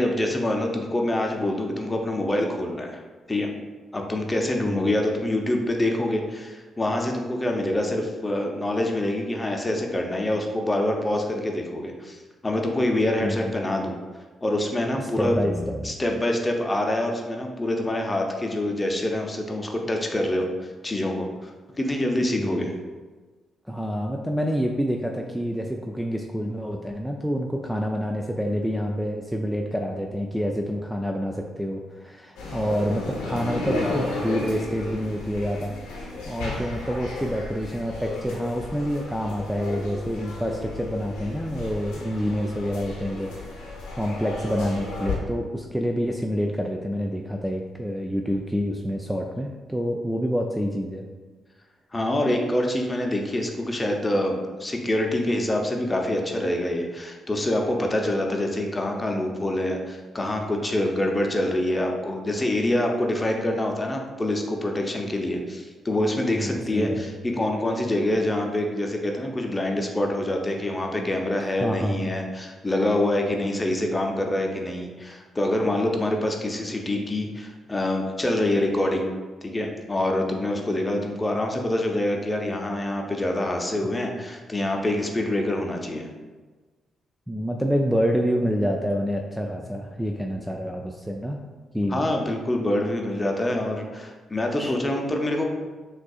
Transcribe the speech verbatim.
अब जैसे मान लो तुमको मैं आज बोल दूँ कि तुमको अपना मोबाइल खोलना है, ठीक है, अब तुम कैसे ढूंढोगे? या तो तुम यूट्यूब पे देखोगे, वहाँ से तुमको क्या मिलेगा, सिर्फ नॉलेज मिलेगी कि हाँ ऐसे ऐसे करना है, या उसको बार बार पॉज करके देखोगे। अब मैं तुमको एक वी आर हेडसेट पहना दूँ और उसमें ना पूरा स्टेप बाय स्टेप आ रहा है, और उसमें ना पूरे तुम्हारे हाथ के जो जेस्चर हैं उससे तुम उसको टच कर रहे हो चीज़ों को, कितनी जल्दी सीखोगे। हाँ मतलब मैंने ये भी देखा था कि जैसे कुकिंग स्कूल में होता है ना, तो उनको खाना बनाने से पहले भी यहाँ पे सिमुलेट करा देते हैं कि ऐसे तुम खाना बना सकते हो, और मतलब खाना मतलब फूड वेस्टेज भी नहीं होती है ज़्यादा, और फिर मतलब उसकी डेकोरेशन और टेक्सचर, हाँ उसमें भी काम आता है। जैसे इंफ्रास्ट्रक्चर बनाते हैं ना इंजीनियर्स वगैरह होते हैं जो कॉम्प्लेक्स बनाने के लिए, तो उसके लिए भी ये सिमुलेट कर रहे थे। मैंने देखा था एक यूट्यूब की उसमें शॉर्ट में, तो वो भी बहुत सही चीज़ है। हाँ, और एक और चीज़ मैंने देखी है इसको कि शायद सिक्योरिटी के हिसाब से भी काफ़ी अच्छा रहेगा ये, तो उससे आपको पता चल जाता है जैसे कि कहाँ कहाँ लूप होल है, कहाँ कुछ गड़बड़ चल रही है। आपको जैसे एरिया आपको डिफाइन करना होता है ना पुलिस को प्रोटेक्शन के लिए, तो वो इसमें देख सकती है कि कौन कौन सी जगह है जहाँ पे जैसे कहते हैं ना कुछ ब्लाइंड स्पॉट हो जाते हैं कि वहाँ पे कैमरा है हाँ हाँ नहीं है, लगा हुआ है कि नहीं, सही से काम कर रहा है कि नहीं। तो अगर मान लो तुम्हारे पास किसी सिटी की अ, चल रही है रिकॉर्डिंग, ठीक है, और तुमने उसको देखा, तो तुमको आराम से पता चल जाएगा कि यार यहाँ यहाँ पे ज़्यादा हादसे हुए हैं, तो यहाँ पे एक स्पीड ब्रेकर होना चाहिए। मतलब एक बर्ड व्यू मिल जाता है उन्हें अच्छा खासा, ये कहना चाह रहे हो आप उससे ना कि हाँ बिल्कुल, बर्ड भी मिल जाता है। और मैं तो सोच रहा हूँ, पर मेरे को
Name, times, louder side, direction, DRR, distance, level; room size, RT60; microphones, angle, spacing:
voice 1, 0.0-3.0 3.3-3.5 3.9-13.9 14.4-15.4 15.8-21.5 21.8-22.7 51.9-79.1 79.4-86.1 91.9-95.4, left 1 dB, 25° left, 2 dB, 0.7 m, -26 dB
voice 2, 13.2-13.5 14.9-16.0 22.4-22.6 23.7-35.7 36.3-43.3 43.9-51.0 66.3-67.1 71.6-72.1 83.9-84.0 87.3-91.4 91.7-92.1 94.6-94.8, equal, 5° right, 1 dB, 0.4 m, -27 dB
sound 1, 32.4-45.1, left 2 dB, 80° left, 0.8 m, -34 dB
5.9 x 2.5 x 2.3 m, 1.3 s
hypercardioid pair, 45°, 0 cm